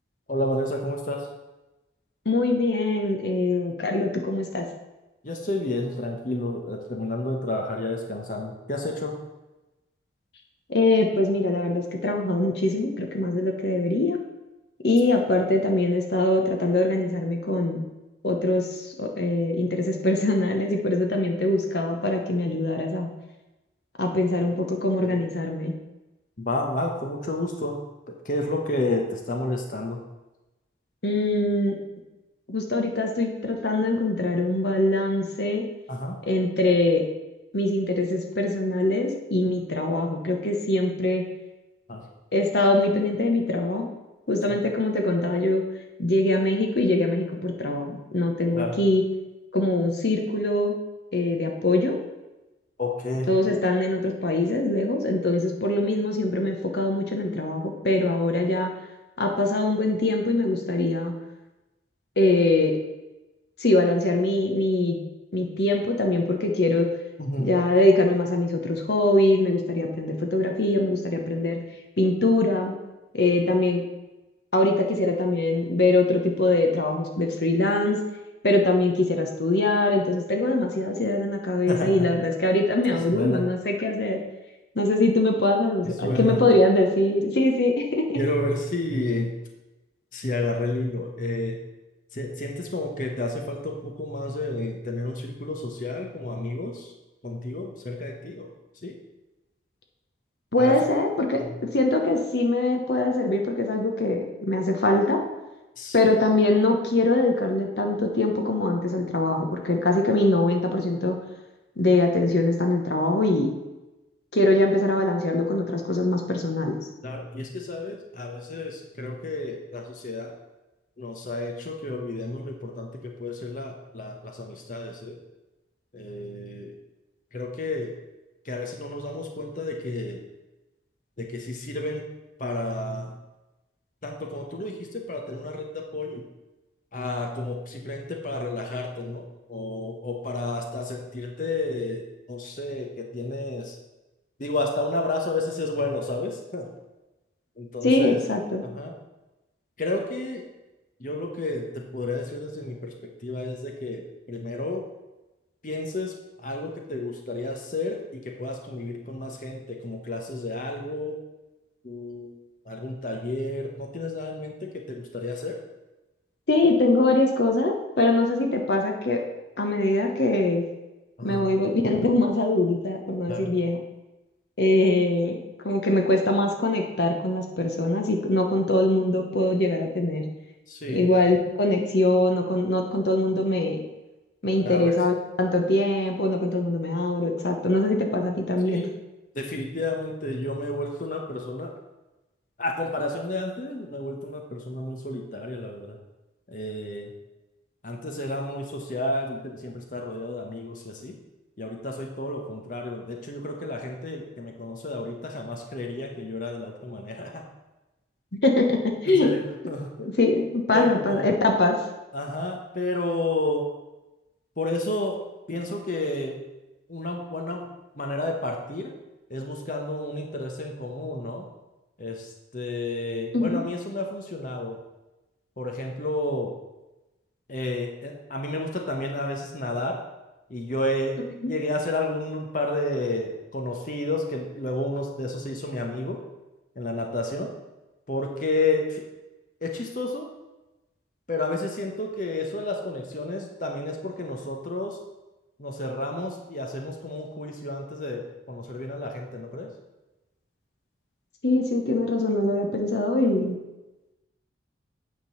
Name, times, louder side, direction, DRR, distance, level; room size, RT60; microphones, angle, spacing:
voice 1, 0.3-1.2 5.2-9.2 25.0-25.2 26.4-27.8 28.1-30.0 35.9-36.2 41.9-42.0 48.5-48.8 52.8-53.3 67.2-67.5 81.7-82.0 83.1-83.4 86.0-86.4 88.2-89.4 90.1-91.6 92.1-96.9 97.2-98.5 98.8-98.9 100.6-100.7 105.8-106.0 117.0-120.3 121.0-125.2 125.9-126.7 127.3-127.9 128.5-130.2 131.2-132.0 132.4-133.1 134.0-135.7 135.9-136.2 136.9-143.7 144.4-146.7 147.6-148.2 148.7-148.9 149.8-150.4 151.0-152.9 153.2-154.0 154.3-154.8 155.6-156.1 156.4-161.2 161.8-162.3 162.7-165.6 171.2-171.6 173.3-173.5 180.7-181.1 184.6-185.0 188.6-188.9 189.3-191.7 192.6-196.0 196.5-197.1 197.8-201.1 201.6-207.4 209.1-209.9 210.7-211.3 212.1-213.6 214.6-215.2 215.5-216.4 216.9-217.6 218.0-218.9 219.3-221.4 222.0-222.3 222.5-224.8 225.6-226.5 227.5-229.9 230.5-236.2 236.8-237.5 238.1-239.0 239.6-240.3 241.3-245.0 245.6-248.2 248.5-249.7, left 2 dB, 45° left, 2 dB, 1.0 m, -31 dB
voice 2, 2.2-4.7 10.7-14.2 14.8-17.8 18.2-23.1 24.0-25.7 31.0-31.8 32.5-35.6 36.3-37.0 37.5-41.2 42.3-43.9 44.3-45.6 46.0-49.0 49.5-50.8 51.1-52.0 53.3-58.7 59.2-61.1 62.2-62.8 63.6-65.0 65.3-66.9 67.4-71.6 72.0-72.7 73.1-73.8 74.5-78.0 78.4-84.2 84.7-88.2 100.5-101.4 101.7-105.2 105.9-111.2 111.8-113.5 114.3-116.8 147.8-148.6 166.5-169.2 169.6-170.6 171.2-173.8 174.6-175.4 175.6-180.2 180.9-183.8 184.4-188.8 208.4-209.3 210.0-211.8 223.3-223.5 231.4-231.5 251.4-253.6, left 2 dB, 60° left, 2 dB, 1.0 m, -23 dB
9.0 x 3.8 x 6.9 m, 1.0 s
head